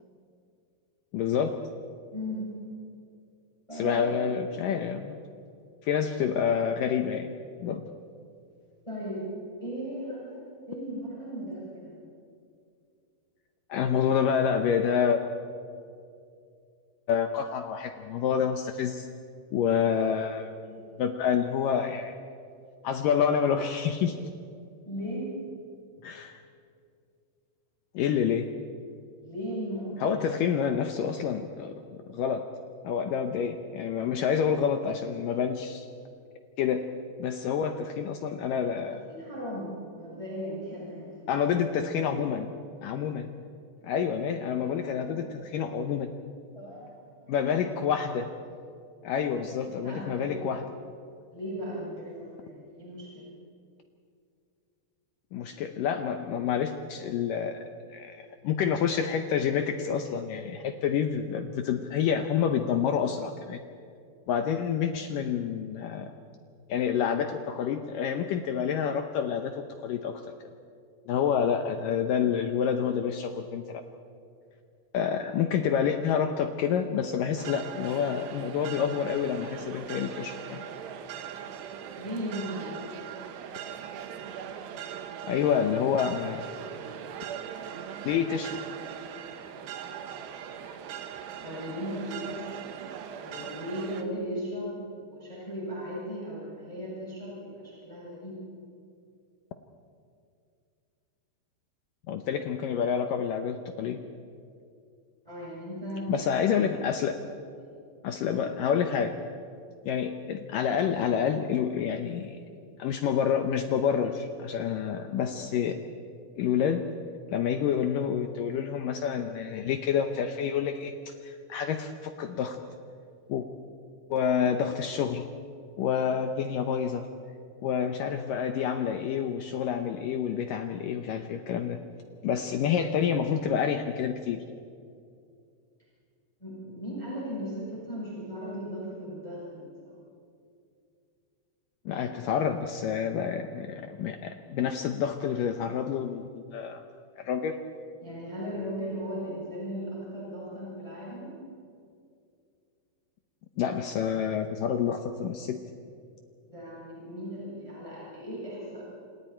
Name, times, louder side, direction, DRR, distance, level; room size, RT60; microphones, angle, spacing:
voice 1, 1.1-1.6 3.7-5.2 5.8-7.4 7.6-7.8 13.7-15.2 17.1-19.1 19.5-20.5 21.0-22.1 22.8-24.2 26.0-26.4 27.9-28.5 30.0-31.7 32.1-32.4 32.8-35.9 36.6-36.8 37.2-39.0 41.3-42.5 42.8-43.3 43.8-46.1 47.3-48.3 49.0-50.6 55.3-57.6 57.9-63.6 64.3-66.1 66.7-70.3 71.1-73.8 74.9-80.6 85.3-86.4 88.0-88.6 102.1-104.0 106.1-107.2 108.0-109.2 109.8-112.4 112.8-115.8 116.4-116.8 117.3-122.6 123.3-123.5 124.1-125.3 125.8-127.1 127.6-131.8 132.2-134.4 141.9-146.8 147.2-147.6 153.6-155.6, left 7 dB, 75° left, 6 dB, 2.0 m, -28 dB
voice 2, 2.1-2.5 3.7-4.1 8.9-9.3 9.6-11.9 20.6-20.8 24.8-25.3 29.2-30.3 38.7-38.8 39.1-41.1 44.6-44.7 45.0-45.3 46.5-47.4 49.7-50.4 51.3-53.3 82.0-82.8 91.4-92.5 93.2-98.4 105.3-106.1 107.6-107.7 136.4-140.0 148.0-151.4 156.5-158.8, equal, 5° left, -7 dB, 7.6 m, -37 dB
sound 1, 77.4-94.0, right 8 dB, 80° right, 3.4 m, -40 dB
28.5 x 27.5 x 4.5 m, 2.4 s
omnidirectional pair, 5.0 m